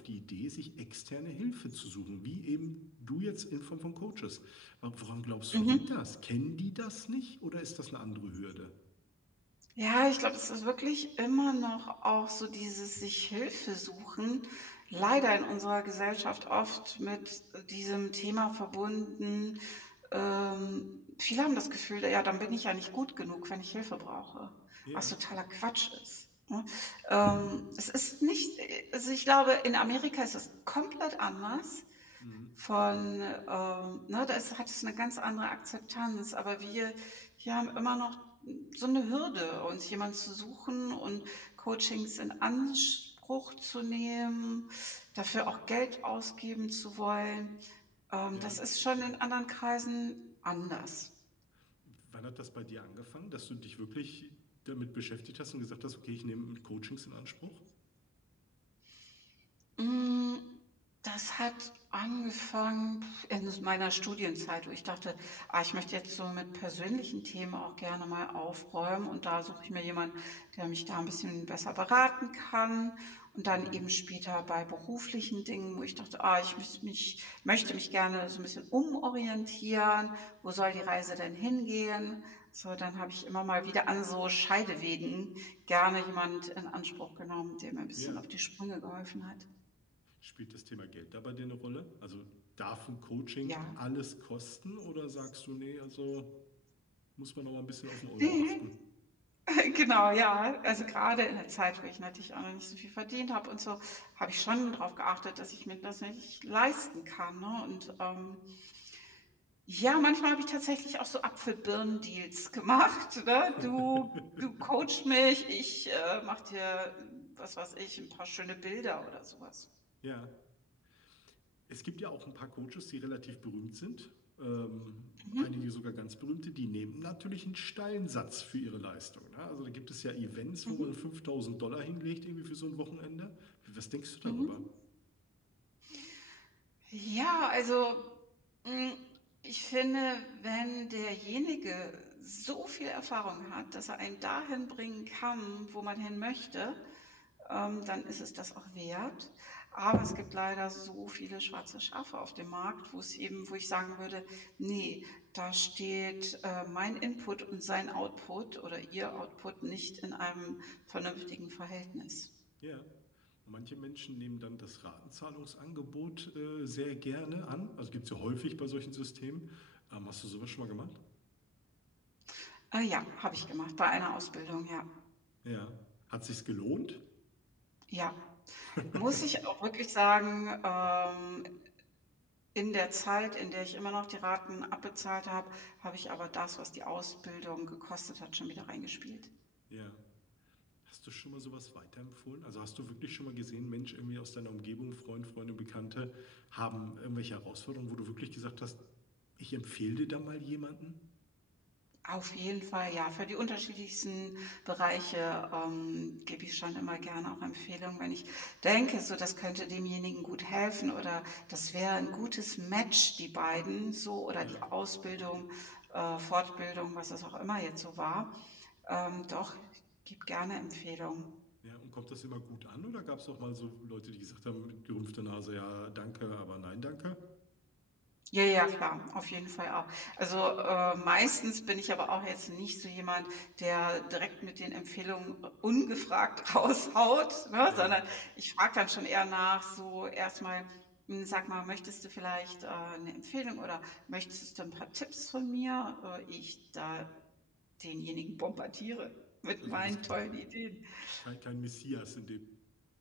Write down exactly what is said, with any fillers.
die Idee, sich externe Hilfe zu suchen, wie eben du jetzt in Form von Coaches. Woran glaubst du, Mhm. liegt das? Kennen die das nicht oder ist das eine andere Hürde? Ja, ich glaube, es ist wirklich immer noch auch so dieses sich Hilfe suchen, leider in unserer Gesellschaft oft mit äh, diesem Thema verbunden. Ähm, viele haben das Gefühl, ja, dann bin ich ja nicht gut genug, wenn ich Hilfe brauche, was Ja. totaler Quatsch ist, ne? Ähm, es ist nicht äh, also, ich glaube, in Amerika ist es komplett anders Mhm. von, ähm ne, da ist hat es 'ne ganz andere Akzeptanz, aber wir hier haben immer noch, hm, so 'ne Hürde, uns jemand zu suchen und Coachings in Anspruch zu nehmen, dafür auch Geld ausgeben zu wollen. Ähm, das Ja. ist schon in anderen Kreisen anders. Wann hat das bei dir angefangen, dass du dich wirklich damit beschäftigt hast und gesagt hast: „Okay, ich nehme Coachings in Anspruch?“ Hm, das hat angefangen in s meiner Studienzeit, wo ich dachte: „Ah, ich möchte jetzt so mit persönlichen Themen auch gerne mal aufräumen und da suche ich mir jemanden, der mich da 'n bisschen besser beraten kann.“ Und dann Mhm. eben später bei beruflichen Dingen, wo ich dachte: „Ah, ich müsste mich möchte mich gerne so 'n bisschen umorientieren. Wo soll die Reise denn hingehen?“ So, dann habe ich immer mal wieder an so Scheidewegen gerne jemand in Anspruch genommen, der mir 'n bisschen Ja. auf die Sprünge geholfen hat. Spielt das Thema Geld da bei dir 'ne Rolle? Also, darf 'n Coaching Ja. alles kosten oder sagst du: „Ne, also, muss man auch mal 'n bisschen auf 'n Euro Ne, achten?“ genau, ja. Also, grade in der Zeit, wo ich natürlich auch noch nicht so viel verdient habe und so, habe ich schon drauf geachtet, dass ich mir das nicht leisten kann, ne? Und, ähm ja, manchmal habe ich tatsächlich auch so Apfel-Birnen-Deals gemacht, ne? Du du coachst mich, ich, äh, mache dir, was weiß ich, 'n paar schöne Bilder oder so was. Ja. Es gibt ja auch 'n paar Coaches, die relativ berühmt sind, ähm, Mhm. einige sogar ganz berühmte, die nehmen natürlich 'n steilen Satz für ihre Leistung, ne? Also, da gibt es ja Events, wo Mhm. man fünftausend Dollar hinlegt irgendwie für so 'n Wochenende. Was denkst du Mhm. darüber? Ja, also, hm, ich finde, wenn derjenige so viel Erfahrung hat, dass er einen dahin bringen kann, wo man hin möchte, ähm, dann ist es das auch wert. Aber es gibt leider so viele schwarze Schafe auf dem Markt, wo es eben wo ich sagen würde: „Ne, da steht, äh, mein Input und sein Output oder ihr Output nicht in einem vernünftigen Verhältnis.“ Ja. Manche Menschen nehmen dann das Ratenzahlungsangebot, äh, sehr gerne an. Also, gibt's ja häufig bei solchen Systemen. Ähm, hast du so was schon mal gemacht? Äh, ja, habe ich gemacht bei einer Ausbildung, ja. Ja. Hat sich's gelohnt? Ja, muss ich auch wirklich sagen, ähm in der Zeit, in der ich immer noch die Raten abbezahlt habe, habe ich aber das, was die Ausbildung gekostet hat, schon wieder reingespielt. Ja. Hast du schon mal so was weiterempfohlen? Also, hast du wirklich schon mal gesehen, Mensch, irgendwie aus deiner Umgebung, Freund, Freundin, Bekannte haben irgendwelche Herausforderungen, wo du wirklich gesagt hast: „Ich empfehle dir da mal jemanden?“ Auf jeden Fall, ja. Für die unterschiedlichsten Bereiche, ähm, gebe ich schon immer gerne auch Empfehlungen, wenn ich denke, so, das könnte demjenigen gut helfen oder das wäre 'n gutes Match, die beiden so oder die Ja. Ausbildung, äh, Fortbildung, was es auch immer jetzt so war. Ähm, doch, ich gebe gerne Empfehlungen. Ja, und kommt das immer gut an oder gab's auch mal so Leute, die gesagt haben mit gerümpfter Nase: „Ja, danke, aber nein, danke?“ Ja, ja, klar, auf jeden Fall auch. Also, äh, meistens bin ich aber auch jetzt nicht so jemand, der direkt mit den Empfehlungen, äh, ungefragt raushaut, ne, Ja. sondern ich frage dann schon eher nach, so erst mal: „Hm, sag mal, möchtest du vielleicht, äh, 'ne Empfehlung oder möchtest du 'n paar Tipps von mir?“ Äh, ehe ich da denjenigen bombardiere mit Also, du meinen bist tollen Ideen. kein kein Messias in dem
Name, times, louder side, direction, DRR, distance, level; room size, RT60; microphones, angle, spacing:
voice 1, 0.0-8.7 24.9-25.2 32.2-32.5 48.3-48.6 51.9-54.4 54.7-57.6 73.5-73.8 88.0-88.2 90.2-92.3 92.6-96.3 97.2-98.7 113.6-113.7 113.9-114.5 120.0-120.3 120.9-121.3 121.7-124.1 124.4-134.6 162.6-162.9 163.5-171.0 175.4-175.8 176.1-177.0 178.6-179.2 189.7-190.0 190.9-198.8 199.4-201.0 214.4-214.7 221.6-227.2 237.7-237.9 249.6-250.0 251.2-252.4, left 2 dB, 70° left, 7 dB, 1.6 m, -43 dB
voice 2, 9.8-20.8 21.2-32.2 32.6-38.1 38.4-47.8 48.1-50.1 50.4-51.1 58.9-59.2 59.8-60.4 61.0-86.9 87.2-89.3 93.5-93.7 97.9-98.6 99.5-109.2 109.7-114.1 114.4-119.6 125.2-125.5 130.7-130.9 134.2-134.5 135.8-136.5 136.9-138.1 138.6-139.0 139.4-162.3 172.3-174.8 177.9-178.1 178.5-181.4 182.6-189.2 202.0-219.6 220.1-221.3 228.3-235.3 235.6-240.6 241.1-247.0 247.8-249.1 249.4-251.3, equal, 15° right, 4 dB, 2.4 m, -35 dB
27.0 x 16.5 x 7.8 m, 0.73 s
head